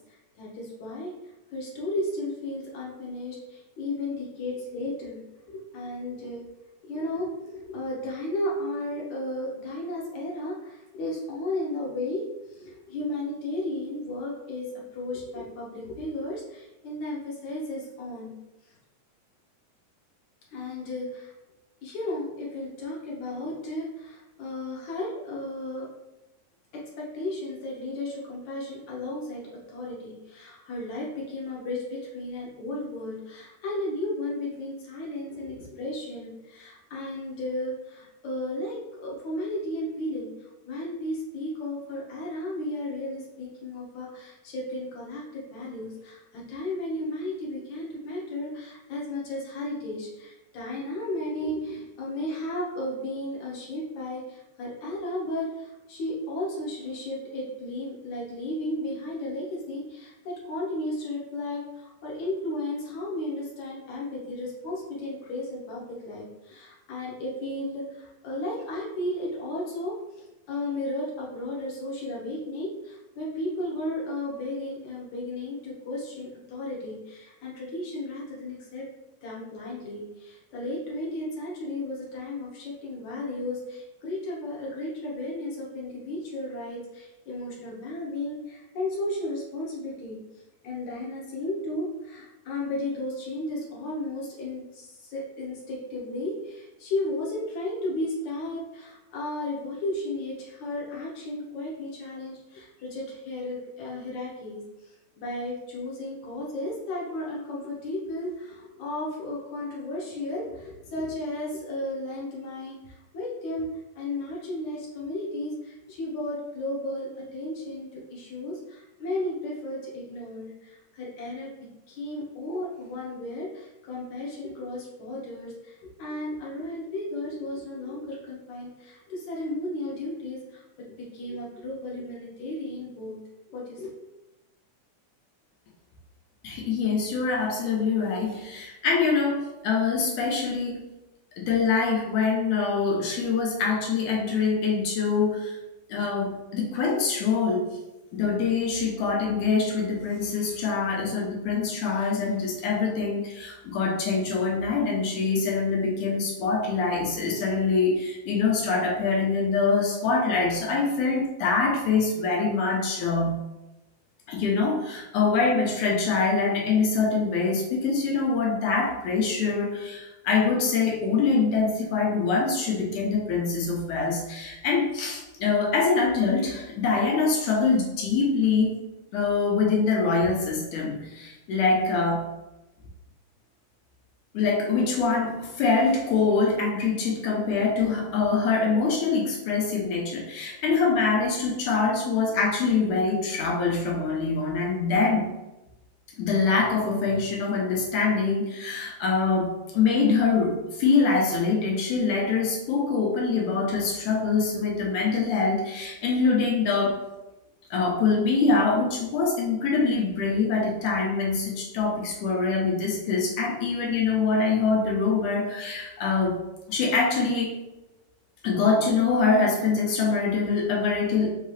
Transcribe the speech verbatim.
That is why her story still feels unfinished even decades later. And uh, you know, uh, Diana are uh, Diana's era lives on in the way humanitarian work is approached by public figures in the emphasis on. And uh, you know, if we'll talk about uh, her uh, expectations that leadership compassion alongside authority. Her life became a bridge between an old world and a new one, between silence and expression, and uh, uh, like uh, formality and feeling. When we speak of her era, we are really speaking of a shift in collective values, a time when humanity began to matter as much as heritage. Diana many uh, may have uh, been uh, shaped by her era, but she also sh- reshaped it, leave, like leaving behind a legacy that continues to reflect or influence how we understand empathy, responsibility, and grace in public life. And I feel uh, like I feel it also uh, mirrored a broader social awakening where people were uh, begin, uh, beginning to question authority and tradition rather than accept them blindly. The late twentieth century was a time of shifting values, greater, awa- greater awareness of individual rights, emotional well being, and social responsibility. And Diana seemed to embody those changes almost ins- instinctively. She wasn't trying to be start a revolution, yet her action quietly challenged rigid hier- uh, hierarchies by choosing causes that were uncomfortable of uh, controversial, such as uh, landmine victim and marginalized communities. She brought global attention to issues many prefer to ignore. Her era became o- one where compassion crossed borders, and a royal figure was no longer confined to ceremonial duties but became a global humanitarian vote. What do you say? Yes, you're absolutely right. And you know, uh, especially the line when uh, she was actually entering into uh, the queen's role, the day she got engaged with the princess Charles, or the prince Charles, and just everything got changed overnight, and she suddenly became spotlight. Suddenly, you know, start appearing in the spotlight. So I felt that face very much. Uh, you know, uh, very much fragile and in certain ways, because you know what, that pressure, I would say, only intensified once she became the Princess of Wales. And uh, as an adult, Diana struggled deeply uh, within the royal system, like uh, like which one felt cold and rigid compared to uh, her emotionally expressive nature. And her marriage to Charles was actually very troubled from early on, and then the lack of affection, of understanding, uh, made her feel isolated. She later spoke openly about her struggles with the mental health, including the uh, bulimia, which was incredibly brave at a time when such topics were rarely discussed. And even, you know what, I heard the rumor, uh, she actually got to know her husband's extramarital uh, marital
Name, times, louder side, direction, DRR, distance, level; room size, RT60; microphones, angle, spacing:
voice 1, 0.4-1.1 1.5-6.4 6.8-18.3 20.5-21.3 21.8-25.9 26.7-78.8 79.2-90.2 90.6-133.2 133.5-134.1, left 1 dB, 70° left, -4 dB, 2.4 m, -34 dB
voice 2, 136.4-140.8 141.4-145.6 145.9-147.7 148.1-163.4 164.3-178.7 179.1-182.3 184.3-195.3 196.2-207.0 207.7-216.4 216.7-217.5 218.4-221.3, left 4 dB, 90° left, -1 dB, 2.4 m, -24 dB
5.8 x 2.8 x 3.2 m, 0.99 s
omnidirectional pair, 3.5 m